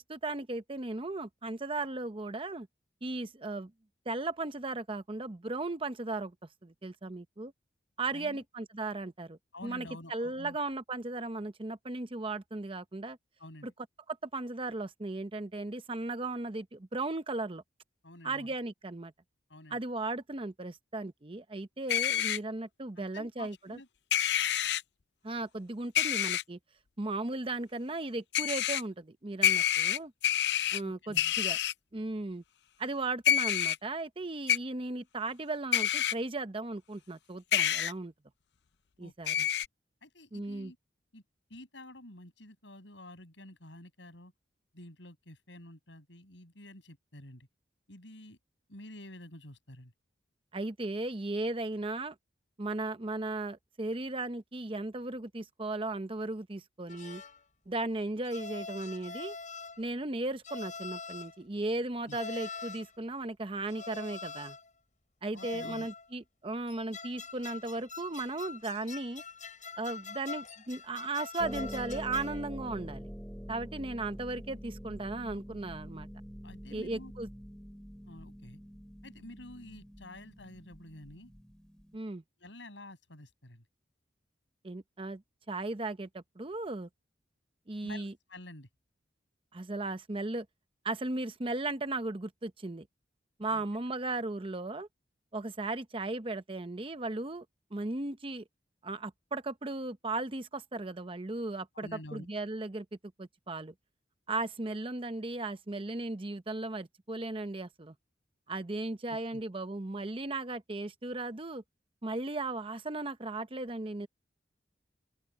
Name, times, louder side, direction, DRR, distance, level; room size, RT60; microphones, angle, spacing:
voice 1, 0.0-2.7 3.0-3.7 4.1-6.3 6.6-7.5 8.0-13.2 13.6-13.7 14.1-17.6 18.2-19.1 19.7-23.8 25.2-26.6 27.0-30.1 30.7-31.6 31.9-32.4 32.8-38.1 39.0-39.3 40.3-40.7 50.5-52.2 52.6-57.2 57.7-59.4 59.8-64.6 65.2-69.2 69.8-73.1 73.5-76.1 76.7-77.3 81.9-82.2 84.6-85.2 85.5-86.9 87.7-88.1 89.5-90.5 90.8-92.9 93.4-94.9 95.3-97.5 97.7-98.4 98.8-102.9 103.2-103.7 104.3-107.9 108.5-111.6 112.0-114.1, right 2 dB, 30° right, 0.8 m, -36 dB
voice 2, 8.1-8.4 9.5-10.6 13.4-13.7 18.0-18.5 19.5-19.8 23.0-23.9 30.8-31.2 39.0-39.5 40.0-40.8 41.1-41.2 41.5-44.3 44.7-47.5 47.9-48.4 48.7-49.9 62.0-62.2 65.3-65.9 76.4-77.1 78.0-78.6 79.0-81.3 82.4-83.6 87.8-88.7 93.5-93.6 101.7-102.3 109.1-109.4, left 1 dB, 85° left, 6.3 m, -49 dB
sound 1, 21.9-22.4 24.1-24.8 25.9-26.4 28.3-28.8 29.4-30.8 31.1-31.7 33.2-33.7 34.5-34.6 35.7-36.1 37.5-37.9 39.3-39.7, left 10 dB, 65° left, 0.5 m, -27 dB
sound 2, 56.9-57.4 58.2-59.9 60.4-61.4 62.1-63.0 63.7-64.7 65.4-66.1 66.7-72.4, left 4 dB, 45° left, 4.5 m, -44 dB
Harp, 71.4-82.0, equal, 5° left, 4.2 m, -45 dB
open air
head